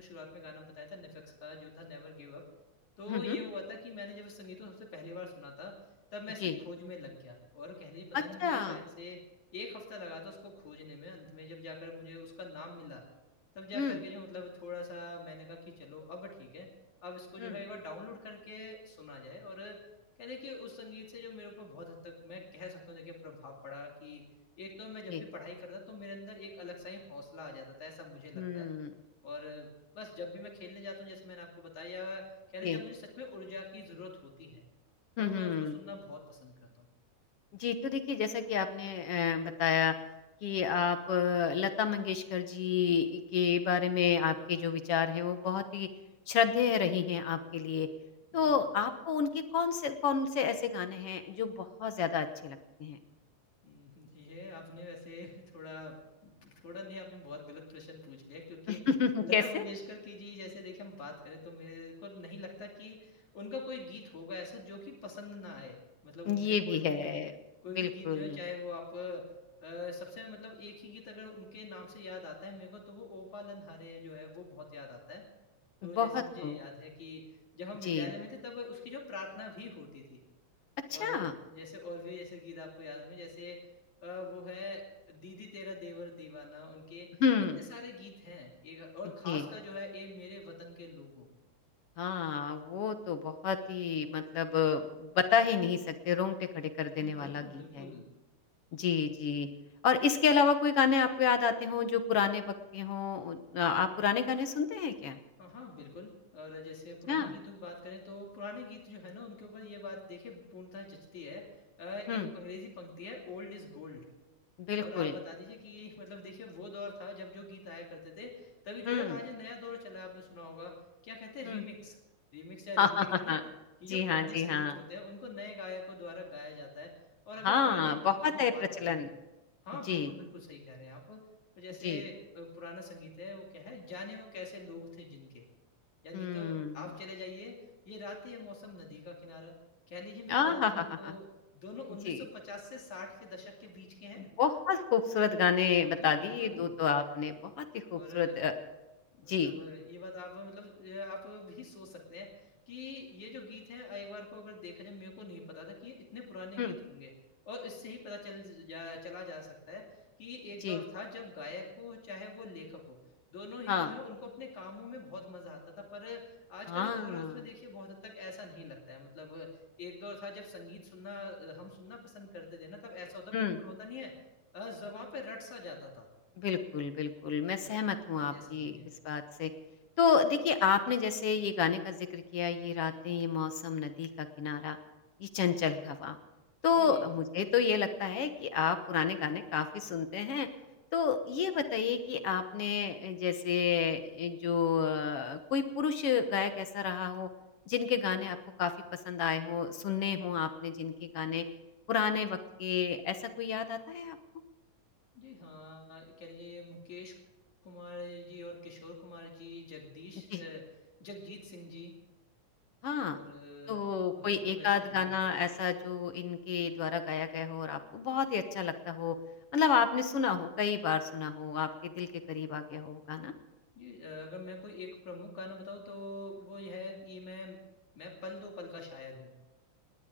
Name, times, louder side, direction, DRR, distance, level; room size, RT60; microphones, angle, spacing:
voice 1, 0.0-2.4 3.0-5.8 6.1-9.2 9.5-13.0 13.5-16.7 17.0-19.8 20.2-24.3 24.6-28.7 29.2-34.6 35.2-36.9 48.3-48.5 53.6-58.8 59.2-67.1 67.6-69.3 69.6-75.2 75.8-80.2 80.9-83.6 84.0-87.1 87.5-91.3 97.0-98.1 105.4-114.1 114.8-120.8 121.0-122.0 122.3-123.4 123.8-126.9 127.3-129.0 129.6-131.2 131.6-135.4 136.0-139.6 139.9-141.3 141.5-144.3 146.0-146.7 147.9-148.4 149.2-157.1 157.5-159.9 160.2-163.0 163.3-174.1 174.5-176.1 177.6-177.8 178.1-178.9 186.7-187.1 205.2-207.2 207.6-210.7 211.0-212.0 213.1-213.8 214.1-215.2 223.8-227.6 228.0-229.3, left 3 dB, 80° left, 1 dB, 4.2 m, -45 dB
voice 2, 8.1-8.8 13.7-14.0 17.4-17.5 25.1-25.2 28.4-28.9 32.6-32.8 35.2-35.8 37.6-40.0 40.4-45.9 46.3-47.9 48.3-53.0 58.7-59.6 66.3-67.3 67.8-68.4 75.8-76.6 77.9-78.1 80.9-81.3 87.2-87.6 89.3-89.4 92.0-97.9 98.7-99.5 99.8-105.2 107.1-107.3 112.1-112.3 114.6-115.1 118.9-119.2 121.5-121.6 122.8-123.4 123.9-124.8 127.4-129.1 129.9-130.1 131.8-132.0 136.1-136.8 140.3-141.2 142.1-142.2 144.2-148.5 149.3-149.5 156.6-156.7 160.6-160.8 163.7-163.9 166.7-167.4 173.3-173.6 176.4-178.8 179.1-179.5 180.0-184.8 185.2-186.2 186.6-190.5 190.9-197.3 197.7-198.7 199.1-201.4 201.9-204.2 210.3-210.4 212.8-213.2 213.7-219.2 219.5-223.3, left 7 dB, 60° left, 9 dB, 1.9 m, -30 dB
20.0 x 19.0 x 3.8 m, 1.1 s
omnidirectional pair, 3.3 m